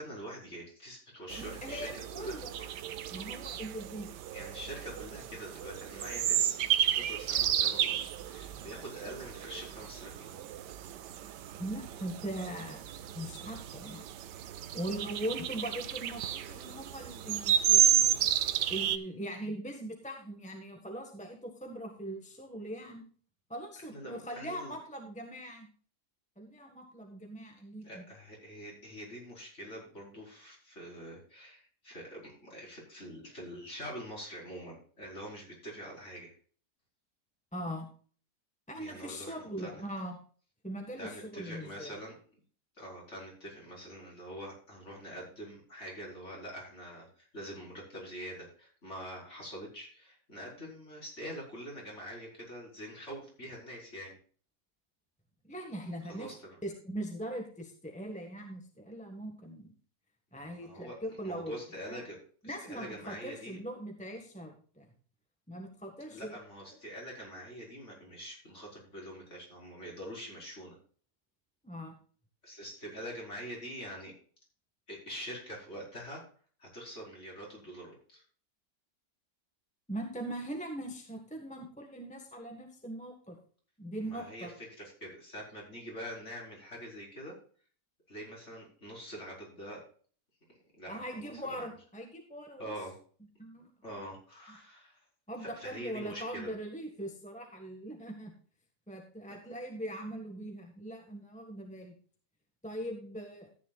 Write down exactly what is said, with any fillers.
أنا لوحدي يعني كسبت وشّرت الشركة كلّها. يعني الشركة كلّها كده دلوقتي، أنا معايا ناس خبرة سَنة وسَنة ونُص، بياخد أقل من فريش بخمس آلاف جنيه. لأ ده إسعاف يعني. وال وأنتم بقيتوا المفروض إن هم ال ال ال يعني الbase بتاعهم يعني خلاص بقيتوا خبرة في الشغل يعني، خلاص إحنا وت لو وخلّيها إحنا مطلب جماعي، خلّيها مطلب جماعي أ ليكم. ه هي هي دي المشكلة برضه في في م في في ال في الشعب المصري عمومًا، اللي هو مش بيتّفق على حاجة. آه. إحنا يعني في أقول له إحنا الشغل تعالَ آه، في مجال تعالَ الشغل نتّفق بالذات. مثلًا آه، تعالَ نتّفق مثلًا اللي هو هنروح نقدّم حاجة اللي هو لأ، إحنا لازم مرتّب زيادة، ما حصلتش، نقدّم استقالة كلّنا جماعية كده زي نخوّف بيها الناس يعني. لا، لا، لا بلاش خلاص تمام. اس مش درجة استقالة يعني، استقالة ممكن ما هو هيتلككوا موضوع لو استقالة ج ناس ما استقالة جماعية بتخاطرش دي بلقمة عيشها وبتاع، ما بتخاطرش لأ، ما هو استقالة جماعية دي ما مش بنخاطر بلقمة عيشنا، هم ما يقدروش يمشّونا. آه. أصل استقالة جماعية دي يعني أ الشركة في وقتها هتخسر مليارات الدولارات. ما أنت ما هنا مش هتضمن كل الناس على نفس الموقف، دي ما هي النقطة. الفكرة في كده، ساعة ما بنيجي بقى نعمل حاجة زي كده، تلاقي مثلًا نُص العدد ده لأ، هيجيب خلاص أنا ورا، مش هيجيب ورا آه، وِش. آه، آه، ف عض قلبي فهي دي ولا تعض المشكلة. رغيفي الصراحة ال فت هتلاقي بيعملوا بيها، لأ أنا واخدة بالي. طيب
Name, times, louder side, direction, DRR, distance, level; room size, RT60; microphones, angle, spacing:
voice 1, 0.0-2.4 4.3-10.4 23.9-24.8 27.8-36.3 38.8-39.8 41.0-42.2 42.8-54.2 56.1-56.6 60.3-61.0 61.2-62.2 62.4-63.6 66.1-70.8 72.4-74.1 74.9-76.2 76.6-78.2 84.0-87.3 88.1-89.8 90.8-91.7 92.6-93.0 93.8-95.0 95.4-96.5, equal, 40° left, -3 dB, 5.1 m, -45 dB
sound 1, 1.3-19.0, right 10 dB, 90° right, 1.3 m, -32 dB
voice 2, 1.4-2.7 3.1-4.1 11.6-14.0 14.7-18.1 18.7-23.0 23.5-25.7 26.4-28.0 37.5-37.9 38.7-40.2 40.6-41.9 55.5-59.8 60.3-61.6 61.9-62.0 62.4-64.9 65.5-66.4 71.6-71.9 79.9-83.4 83.8-84.5 90.9-92.7 93.4-94.0 95.3-98.3 98.9-101.9 102.6-103.5, right 1 dB, 5° left, 2 dB, 1.4 m, -41 dB
14.0 x 9.9 x 2.4 m, 0.43 s
omnidirectional pair, 1.8 m